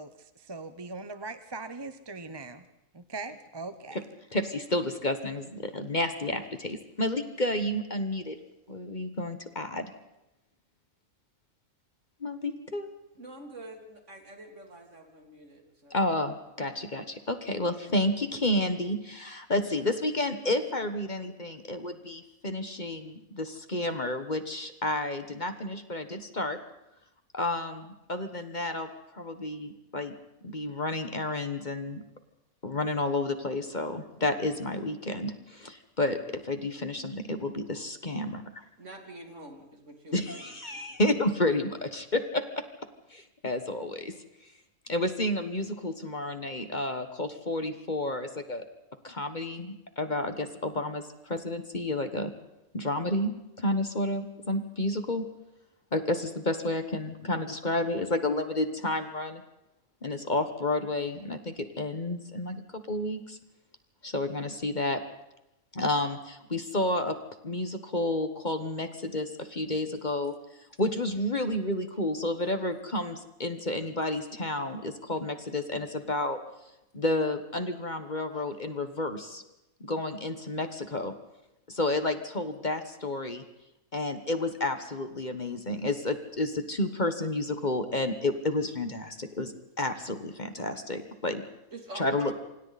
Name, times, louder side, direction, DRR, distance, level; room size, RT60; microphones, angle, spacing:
voice 1, 0.0-2.6 2.9-4.0, right 3 dB, 20° right, 10 dB, 0.8 m, -40 dB
voice 2, 4.3-8.4 8.7-9.9 12.2-12.9 15.9-26.6 27.3-30.1 30.4-32.0 32.6-38.6 40.1-42.6 43.1-44.1 44.9-48.6 49.0-52.3 52.7-55.2 55.9-59.4 60.0-63.4 64.0-65.0 65.7-67.1 67.4-70.3 70.8-76.4 76.9-79.4 79.8-81.1 81.7-83.4 83.9-89.5 89.8-91.4 91.9-92.3, left 1 dB, 35° left, 8 dB, 1.5 m, -31 dB
voice 3, 13.2-16.0 38.8-40.8 91.7-92.3, right 2 dB, 60° right, 3 dB, 3.6 m, -46 dB
27.5 x 26.0 x 4.2 m, 0.92 s
omnidirectional pair, 1.4 m